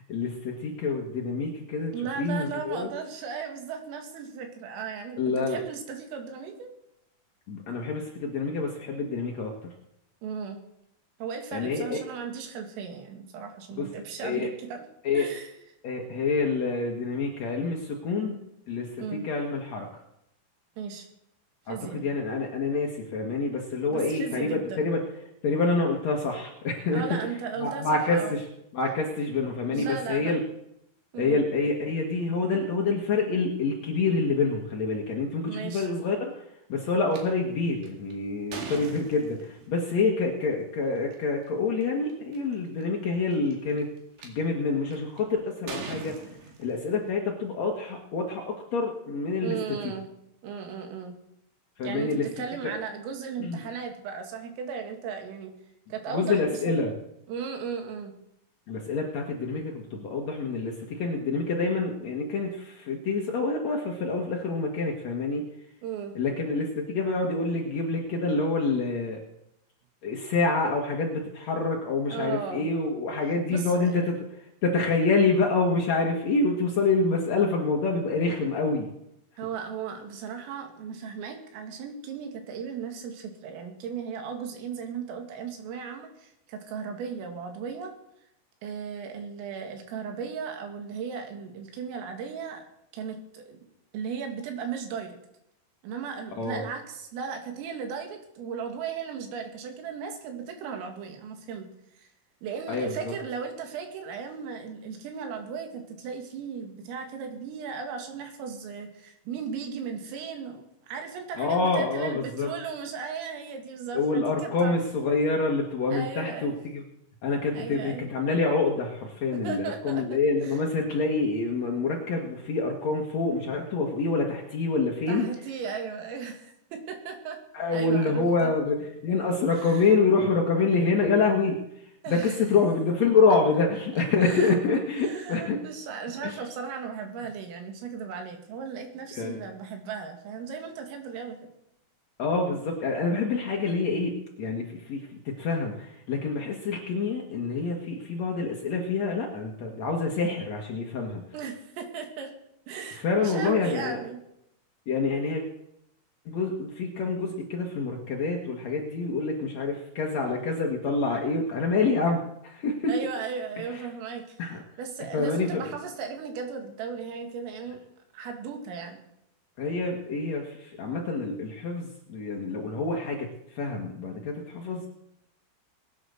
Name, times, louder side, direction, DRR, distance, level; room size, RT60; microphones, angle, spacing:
voice 1, 0.1-1.9 2.2-2.9 5.2-5.6 7.5-9.5 11.5-12.0 13.7-13.9 14.2-14.5 15.0-15.3 15.8-19.9 21.7-25.0 25.4-27.2 27.6-28.4 28.7-30.4 31.1-36.4 36.7-43.9 44.2-46.2 46.6-49.6 51.8-52.3 52.6-52.7 53.4-53.6 56.1-56.9 58.7-65.5 66.1-69.2 70.0-78.9 96.4-96.6 102.7-103.1 111.3-112.5 113.9-116.8 117.2-125.2 127.5-135.6 136.2-136.4 139.1-139.4 142.2-151.2 152.9-154.0 154.8-155.4 156.2-162.9 163.7-163.9 164.4-164.6 165.1-165.7 169.6-173.3 173.5-174.8, left 3 dB, 75° left, 0 dB, 1.5 m, -27 dB
voice 2, 1.9-6.7 10.2-10.6 11.2-14.8 15.1-15.5 19.0-19.3 20.8-21.1 21.7-22.0 23.9-24.9 26.9-28.4 29.7-30.4 31.1-31.4 35.5-35.9 49.4-50.1 50.4-51.2 51.8-55.5 55.9-56.4 56.7-56.8 57.3-58.1 65.8-66.2 72.1-72.7 73.5-74.0 79.4-87.9 88.6-92.6 92.9-93.6 93.9-95.2 95.8-101.7 102.0-102.1 102.4-114.7 115.9-116.5 117.5-118.1 119.4-120.2 125.1-127.4 127.7-128.5 129.5-129.9 132.0-132.4 134.0-134.5 135.0-141.5 151.3-152.3 152.7-154.2 162.9-164.4 164.8-167.8 168.1-169.0, right 6 dB, 80° right, 4 dB, 4.8 m, -36 dB
sound 1, 37.1-37.2 37.8-39.7 41.0-41.1 41.8-41.9 42.1-42.5 43.3-44.3 44.9-45.2 45.7-47.1, right 4 dB, 55° right, 3.7 m, -40 dB
20.5 x 9.0 x 6.6 m, 0.78 s
omnidirectional pair, 5.9 m